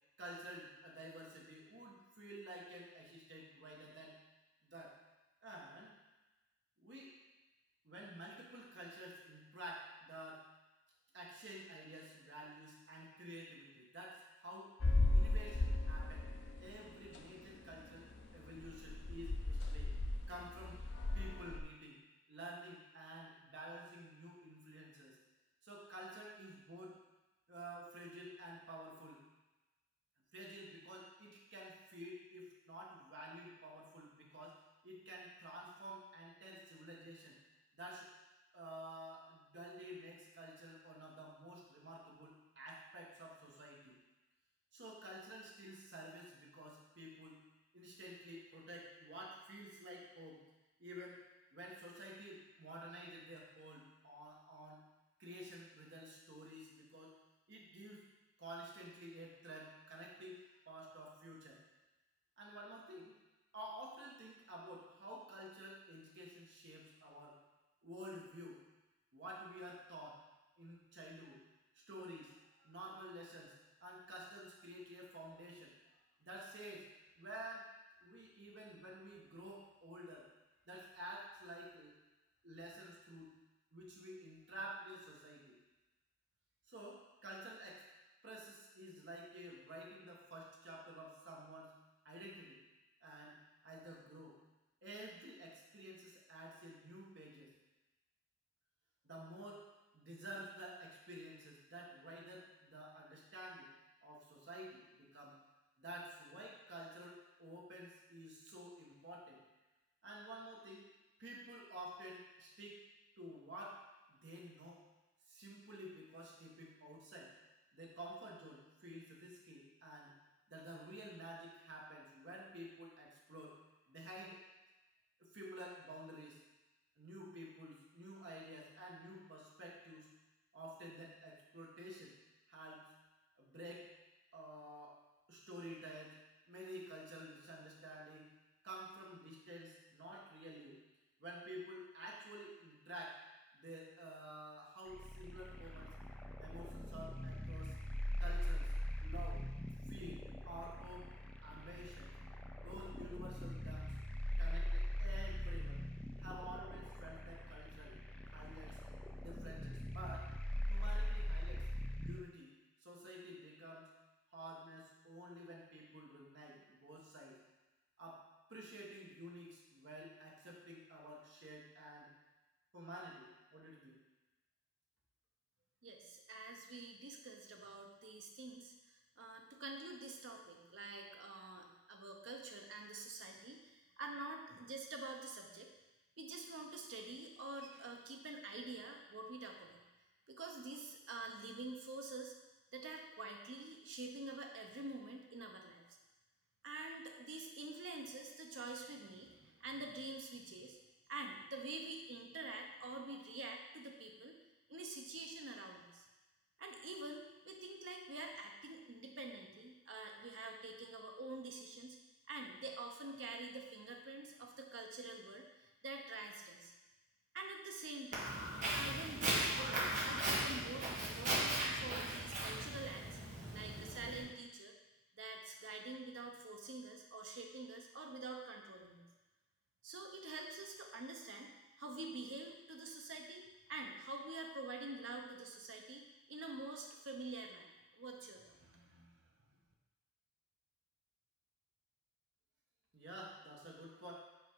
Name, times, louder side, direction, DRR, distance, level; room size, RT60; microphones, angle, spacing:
voice 1, 0.2-4.1 4.6-4.9 5.4-5.9 6.8-7.1 7.8-10.4 11.1-14.7 15.1-16.2 16.6-18.1 18.3-19.9 20.3-20.8 21.1-22.0 22.3-25.2 25.6-26.9 27.5-29.2 30.3-34.5 34.8-37.3 37.7-38.1 38.5-43.9 44.7-47.4 47.7-50.4 50.8-51.2 51.5-54.8 55.2-57.2 57.5-58.1 58.4-60.4 60.6-61.6 62.4-63.2 63.5-67.4 67.8-68.6 69.1-70.2 70.6-71.4 71.7-75.7 76.2-76.8 77.2-77.6 78.0-80.2 80.7-81.9 82.4-83.3 83.7-85.6 86.7-87.8 88.2-91.7 92.0-92.6 93.0-93.4 93.6-94.3 94.8-97.5 99.0-99.6 99.9-103.7 104.0-105.4 105.8-109.4 110.0-110.9 111.2-112.8 113.2-113.8 114.1-114.8 115.3-117.3 117.7-120.1 120.5-123.6 123.9-124.4 125.2-126.4 127.0-130.1 130.5-132.1 132.5-132.9 133.4-133.9 134.3-135.0 135.3-136.2 136.5-138.3 138.6-140.8 141.2-143.2 143.5-145.9 146.4-147.7 148.2-148.7 149.0-149.4 149.9-151.1 151.4-152.1 152.6-154.0 154.4-155.8 156.2-158.0 158.3-158.8 159.2-160.3 160.7-161.7 162.0-162.5 162.8-163.9 164.3-167.4 168.0-168.2 168.5-172.1 172.7-174.0 242.9-244.1, right 1 dB, 65° right, -2 dB, 1.4 m, -52 dB
sound 1, 14.8-16.7 17.0-17.2 17.7-17.8 18.1-18.3 18.6-21.6, left 2 dB, 65° left, 0.6 m, -35 dB
sound 2, 144.9-162.2, left 1 dB, 5° left, 0.3 m, -41 dB
voice 2, 175.8-178.7 179.2-185.7 186.2-189.8 190.3-192.3 192.7-195.8 196.6-200.8 201.1-204.4 204.7-206.0 206.6-212.0 212.3-216.7 217.3-218.4 218.7-223.2 223.5-224.7 225.1-229.1 229.8-231.5 231.8-233.4 233.7-239.2, right 3 dB, 80° right, 3 dB, 0.9 m, -48 dB
Walk footsteps, 218.1-224.2, right 1 dB, 40° right, 1.4 m, -38 dB
5.4 x 5.0 x 4.6 m, 1.0 s
head